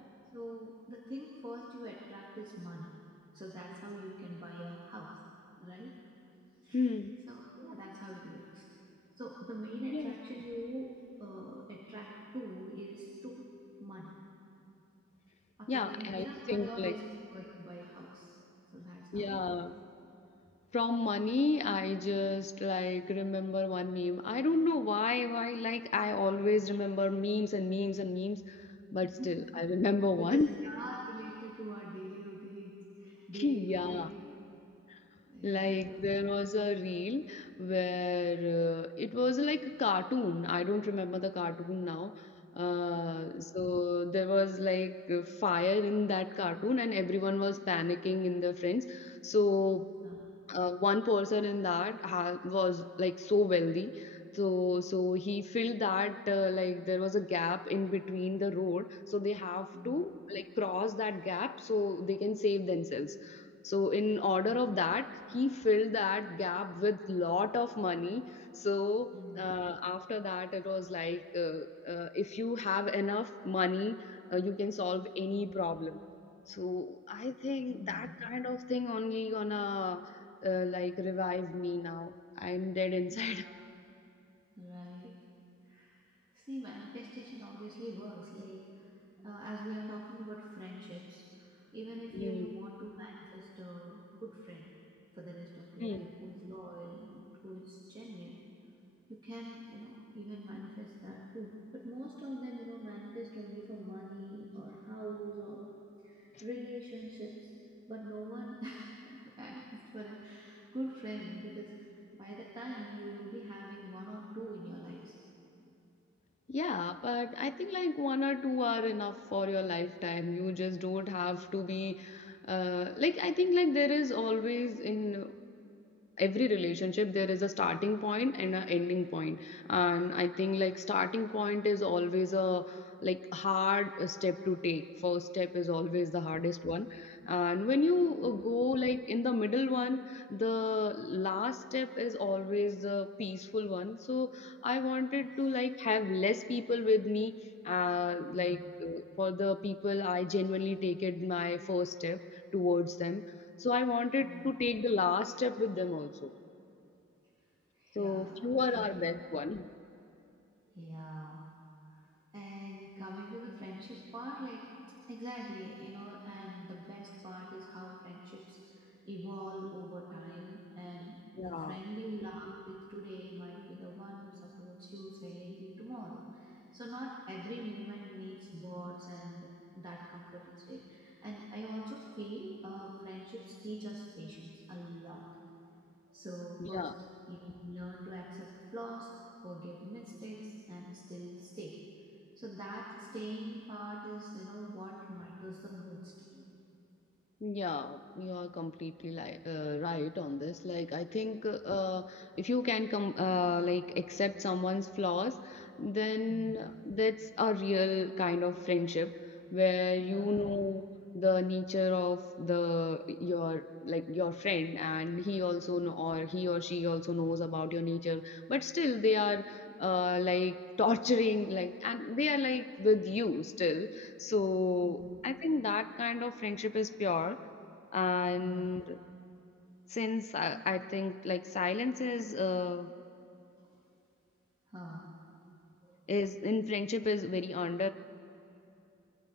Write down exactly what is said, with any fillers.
So the thing first you attract is money. So that's how you can buy a house, right? Hmm. So yeah, that's how it works. So the main Yeah. attraction you uh, attract to is to money. After Yeah, getting I enough money, think like, obviously you're going to buy a house. So that's how it works. yeah. From money, I just like remember one meme. I don't know why, why like I always remember memes and memes and memes, but still I remember Because one. they are related to our daily routines, daily Yeah. life. Yeah. Like there was a reel where uh, it was like a cartoon. I don't remember the cartoon now. Uh, so there was like a fire in that cartoon, and everyone was panicking in their friends. So Uh, uh, one person in that ha was like so wealthy. So so he filled that uh, like there was a gap in between the road, so they have to like cross that gap so they can save themselves. So in order of that, he filled that gap with lot of money. So mm, uh, after that, it was like uh, uh, if you have enough money, uh, you can solve any problem. So I think that mm. kind of thing only gonna uh, like revive me now. I'm dead inside. Yeah, right. See, manifestation obviously works. Like, uh, as we are talking about friendships, even if you Mm. want to manifest a good friend for the rest of your Mm. life who is loyal, who is genuine, you can, you know, even manifest that too. But most of them, you know, manifest only for money or house or relationships, but no one manifests for a good friend because by the time you will be having one or two in your lives. Yeah, but I think like one or two are enough for your lifetime. You just don't have to be uh, like I think like there is always in every relationship there is a starting point and an ending point, and I think like starting point is always a like hard uh, step to take. First step is always the hardest one, and when you uh, go like in the middle one, the last step is always the peaceful one. So I wanted to like have less people with me, uh like uh, for the people I genuinely take it my first step towards them, so I wanted to take the last step with them also. So Yeah, fewer are true. best one. Yeah. And coming to the friendship part, like exactly, you know, and the best part is how friendships evolve over time. And the Yeah. friend you laugh with today might be the one who supports you silently tomorrow. So, not every moment needs words and that comforting state. And I also feel uh, friendships teach us patience a lot. So, Yeah. first, you learn to accept flaws, forgive mistakes, and still stay. So, that staying part is, you know, what matters the most. Yeah, you are completely li uh, right on this. Like, I think uh, if you can come uh, like accept someone's flaws, then that's a real kind of friendship where you Yeah. know the nature of the your like your friend, and he also know or he or she also knows about your nature, but still they are uh, like torturing like and they are like with you still. So Mhm. I think that kind of friendship is pure. Yeah. And since I, I think like silence is uh, Huh. is in friendship is very under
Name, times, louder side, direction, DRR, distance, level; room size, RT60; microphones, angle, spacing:
voice 1, 0.3-2.9 3.3-5.2 5.6-5.9 6.6-6.9 7.3-8.7 9.2-10.9 11.2-13.4 13.8-14.1 15.6-17.0 17.3-18.3 18.7-19.6 29.0-29.5 30.1-34.1 35.3-36.1 42.9-43.2 50.0-50.2 59.7-60.0 64.5-64.6 69.1-69.5 75.3-75.5 77.7-78.2 83.1-83.6 84.6-85.1 85.6-86.0 86.3-88.9 89.2-94.7 95.1-98.4 99.1-105.6 106.0-107.5 107.9-111.8 112.1-115.2 136.2-136.3 145.1-145.3 148.3-148.6 154.2-154.5 157.7-158.8 160.7-161.5 161.9-162.1 162.3-164.7 165.1-179.5 179.7-185.2 186.1-186.9 187.3-189.1 189.4-191.8 192.4-196.4 206.3-206.5 210.0-210.3 224.8-225.1 228.4-228.7 233.6-233.8 234.7-235.0 235.8-236.0, equal, 25° right, -4 dB, 1.9 m, -45 dB
voice 2, 6.7-7.2 9.9-10.1 15.7-16.9 19.1-19.7 20.7-28.6 28.9-30.5 33.4-34.1 34.9-35.0 35.4-42.3 42.5-49.9 50.5-69.1 69.4-76.0 76.5-80.1 80.4-83.4 92.1-92.5 95.8-96.0 116.5-125.3 126.2-147.4 147.6-153.2 153.6-156.3 158.0-159.7 171.4-171.8 186.6-186.9 197.4-209.1 209.5-210.9 211.1-227.4 227.9-229.0 229.9-232.9 236.1-237.9, left 4 dB, 35° left, 11 dB, 0.5 m, -32 dB
25.5 x 24.5 x 4.1 m, 2.8 s
head